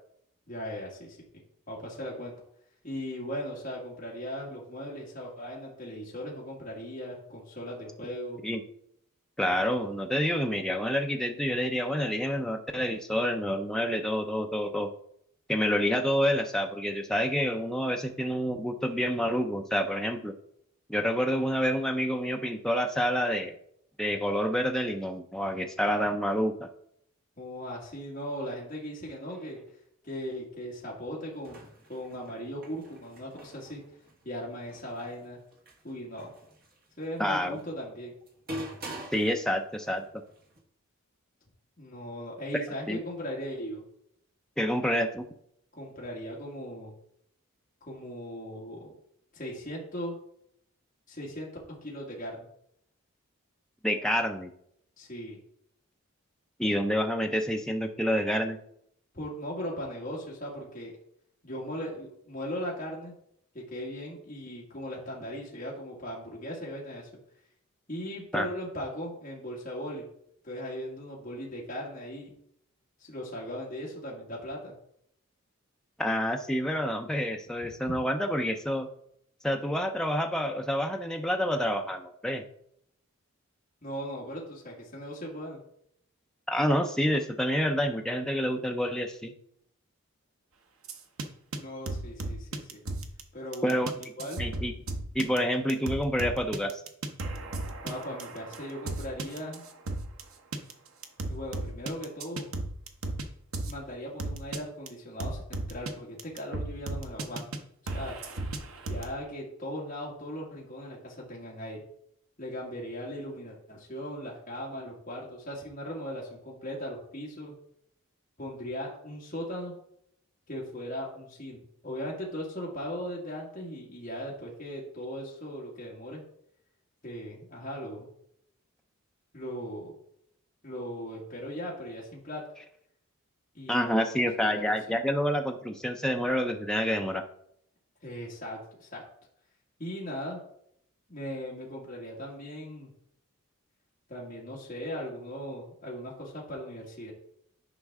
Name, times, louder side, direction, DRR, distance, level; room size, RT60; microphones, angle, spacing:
voice 1, 0.5-1.2 1.7-2.3 2.8-8.4 27.4-29.6 30.0-33.8 34.2-35.4 35.8-36.3 37.0-38.1 41.8-43.8 45.7-46.9 47.9-48.9 49.3-50.2 51.1-51.5 51.8-52.5 55.0-55.4 59.1-60.9 61.4-63.1 63.5-67.1 67.9-70.0 70.4-72.3 73.0-74.7 83.8-85.6 91.5-92.8 93.3-93.9 94.2-94.4 97.8-99.6 101.3-102.6 103.7-107.5 107.9-108.2 108.8-111.8 112.4-117.5 118.4-119.8 120.5-126.2 127.0-128.1 129.3-129.9 130.6-132.4 133.5-135.0 138.0-139.0 139.8-140.4 141.1-142.9 144.1-147.1, equal, 35° left, -4 dB, 1.8 m, -38 dB
voice 2, 9.4-14.9 15.5-20.3 20.9-23.6 24.0-26.7 37.2-37.6 39.1-40.0 42.9-43.0 44.6-45.3 53.8-54.5 56.6-58.6 68.3-68.5 76.0-78.9 79.4-82.4 86.5-89.3 93.6-93.9 94.4-94.7 95.1-96.8 133.7-137.2, equal, 5° left, 3 dB, 0.5 m, -28 dB
sound 1, 31.3-40.6, right 1 dB, 40° right, 1.5 m, -46 dB
sound 2, 90.8-91.2 91.5-91.6 91.9-93.2 93.5-100.2 100.5-100.7 101.0-103.2 103.5-103.8 104.2-104.6 104.9-105.0 105.2-105.9 106.2-107.6 107.9-109.1, right 2 dB, 70° right, 0.9 m, -35 dB
9.7 x 5.2 x 3.6 m, 0.72 s
head